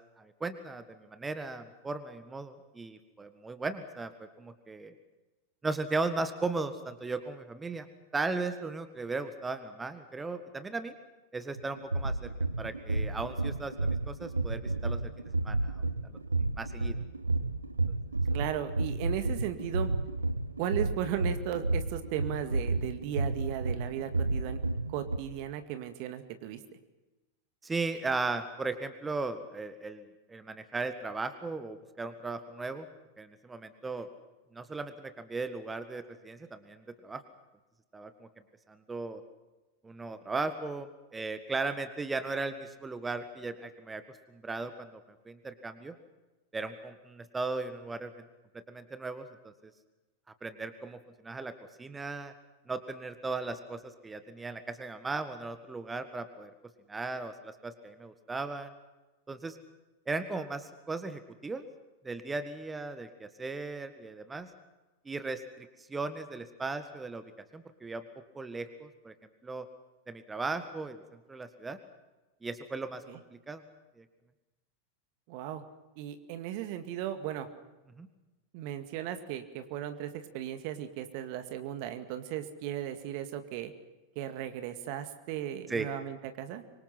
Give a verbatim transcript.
a mi cuenta, de mi manera, a mi forma, a mi modo, y fue muy bueno. O sea, fue como que nos sentíamos más cómodos, tanto yo como mi familia. Tal vez lo único que le hubiera gustado a mi mamá, yo creo, y también a mí, es estar un poco más cerca, para que, aun si yo estaba haciendo mis cosas, poder visitarlos el fin de semana, o visitarlos así más seguido. Entonces, eso fue Claro, y en ese sentido, ¿cuáles fueron estos estos temas de del día a día, de la vida cotiduan cotidiana que mencionas que tuviste? Sí, ah, por ejemplo, e el el manejar el trabajo o buscar un trabajo nuevo, porque en ese momento no solamente me cambié de lugar de residencia, también de trabajo. Entonces, estaba como que empezando un nuevo trabajo, eh, claramente ya no era el mismo lugar que ya al que me había acostumbrado cuando me fui de intercambio. Era un com un estado y un lugar refren completamente nuevos, entonces, aprender cómo funcionaba la cocina, no tener todas las cosas que ya tenía en la casa de mi mamá, o en otro lugar para poder cocinar, o hacer las cosas que a mí me gustaban. Entonces, eran como más cosas ejecutivas del día a día, del quehacer y demás, y restricciones del espacio, de la ubicación, porque vivía un poco lejos, por ejemplo, de mi trabajo, el centro de la ciudad, y eso fue lo más Okey. complicado, directamente. Guau. Y en ese sentido, bueno, Ujú. mencionas que que fueron tres experiencias y que esta es la segunda, entonces, ¿quiere decir eso que que regresaste Sí. nuevamente a casa?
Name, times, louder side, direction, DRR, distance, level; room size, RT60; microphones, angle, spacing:
voice 1, 0.2-4.1 4.4-4.9 5.6-7.9 8.1-10.9 11.3-15.8 16.6-17.0 27.6-30.0 30.3-32.9 33.2-34.1 34.5-37.2 37.9-38.3 38.7-39.2 39.8-44.0 44.3-44.9 45.2-45.9 46.5-48.1 48.7-49.3 50.4-51.0 51.2-51.5 51.8-52.3 52.7-56.5 56.9-58.7 59.3-59.6 60.1-61.6 62.0-64.5 65.0-67.2 67.5-68.0 68.3-69.1 69.4-69.7 70.1-71.0 71.3-71.8 72.4-73.0 73.3-73.6 74.0-74.1 78.0-78.1 85.7-85.9, right 3 dB, 10° right, 10 dB, 1.7 m, -37 dB
sound 1, 11.6-25.2, right 2 dB, 80° right, 1.1 m, -31 dB
voice 2, 18.3-19.9 20.6-24.6 24.9-26.6 73.1-73.2 75.3-75.6 76.0-77.5 78.5-83.7 84.2-86.6, right 11 dB, 45° right, 9 dB, 2.1 m, -36 dB
26.0 x 24.5 x 5.9 m, 1.1 s
figure-of-eight pair, 90°, 0 cm